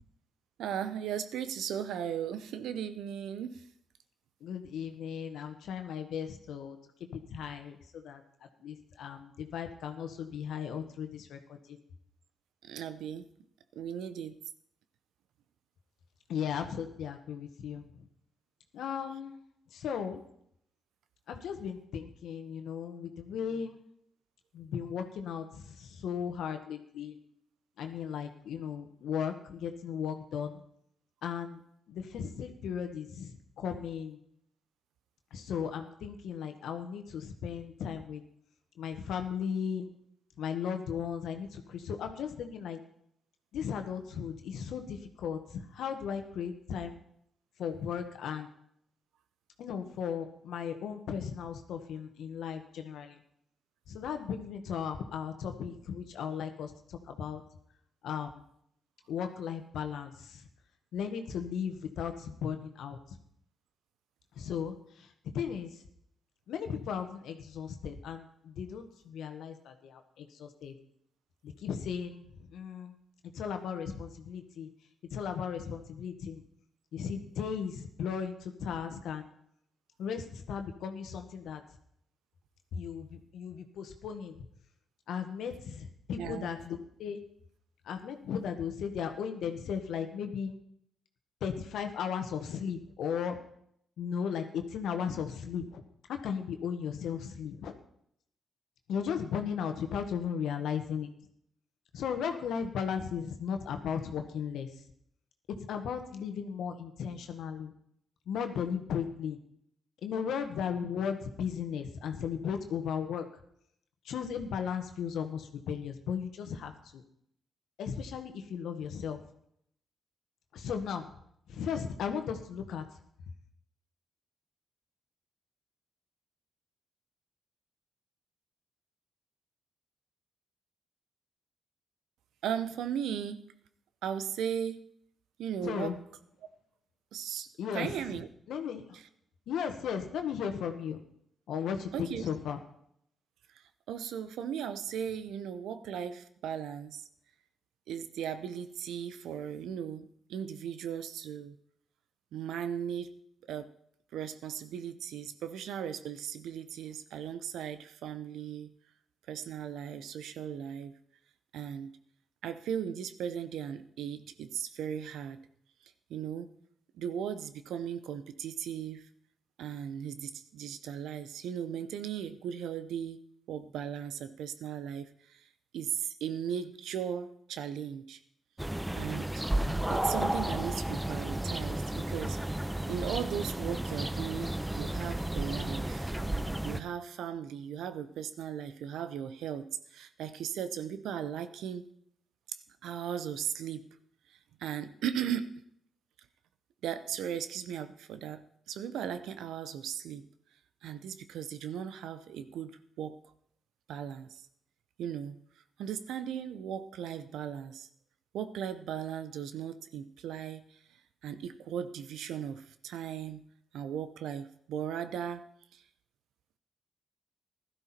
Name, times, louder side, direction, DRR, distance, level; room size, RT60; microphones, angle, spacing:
voice 1, 0.6-3.7 12.6-13.3 13.7-14.4 86.2-86.6 132.4-133.4 134.0-134.9 135.4-136.0 137.1-138.3 138.9-139.1 141.9-142.3 143.5-147.1 147.9-151.6 152.3-153.1 153.5-153.7 154.1-158.7 159.3-160.9 161.5-161.9 162.4-165.4 166.1-166.5 166.9-169.1 169.6-173.2 173.5-175.4 175.7-178.2 179.0-179.3 179.9-182.4 182.9-186.1 186.6-191.9 192.5-192.6 192.8-193.8 194.3-195.6 196.8-200.2 200.8-203.2 203.9-204.4 205.0-205.4 205.8-207.9 208.3-210.8 211.2-213.4 213.7-215.4 215.7-215.8, right 8 dB, 80° right, 12 dB, 0.9 m, -37 dB
voice 2, 4.4-6.8 7.1-8.2 8.6-11.8 16.3-17.9 18.7-19.3 19.7-20.2 21.3-23.8 24.5-27.2 27.8-30.6 31.2-31.6 31.9-34.2 35.3-38.2 38.8-39.9 40.4-42.8 43.5-47.0 47.6-48.5 49.6-53.2 53.9-57.4 58.0-58.4 59.1-60.4 60.9-63.0 64.4-65.1 65.3-65.7 66.5-70.7 71.4-72.9 73.3-74.7 75.1-76.4 76.9-79.2 80.0-81.6 82.7-84.5 85.1-87.2 87.9-90.6 91.4-93.4 94.0-95.8 96.1-97.7 98.9-101.1 101.9-104.7 105.5-107.7 108.3-109.4 110.0-113.2 114.0-117.0 117.8-119.2 120.5-121.1 121.5-122.8 135.6-136.0 137.6-137.9 138.5-138.8 139.5-141.0 141.5-142.6, left 7 dB, 75° left, 6 dB, 1.6 m, -36 dB
sound 1, 178.6-186.8, right 1 dB, 10° right, 1.1 m, -33 dB
16.0 x 12.5 x 4.4 m, 0.71 s
hypercardioid pair, 45°, 0 cm